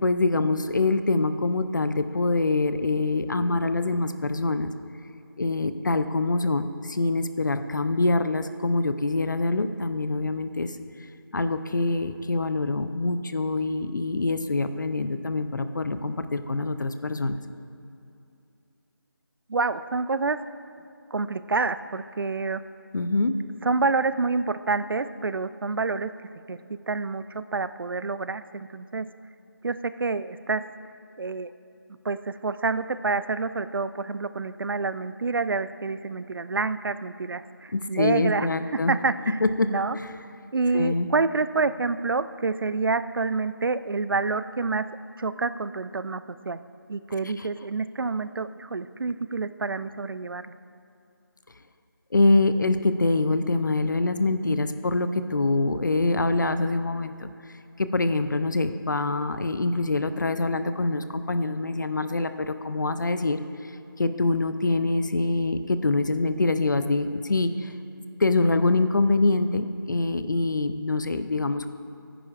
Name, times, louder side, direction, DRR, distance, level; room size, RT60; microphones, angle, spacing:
voice 1, 0.0-4.7 5.4-10.8 11.3-17.3 22.9-23.3 37.7-38.9 39.4-39.7 40.0-40.1 40.7-41.1 47.4-47.5 52.1-57.3 57.8-63.7 64.0-67.7 68.2-71.7, left 2 dB, 55° left, 10 dB, 0.6 m, -25 dB
voice 2, 19.5-20.4 21.1-22.6 23.6-26.1 26.5-26.6 26.9-29.1 29.6-30.6 31.2-31.5 32.0-39.4 39.7-40.0 40.5-44.9 45.2-46.6 46.9-50.4, right 4 dB, 75° right, 13 dB, 0.4 m, -28 dB
18.5 x 10.0 x 2.4 m, 2.6 s
figure-of-eight pair, 170°, 12 cm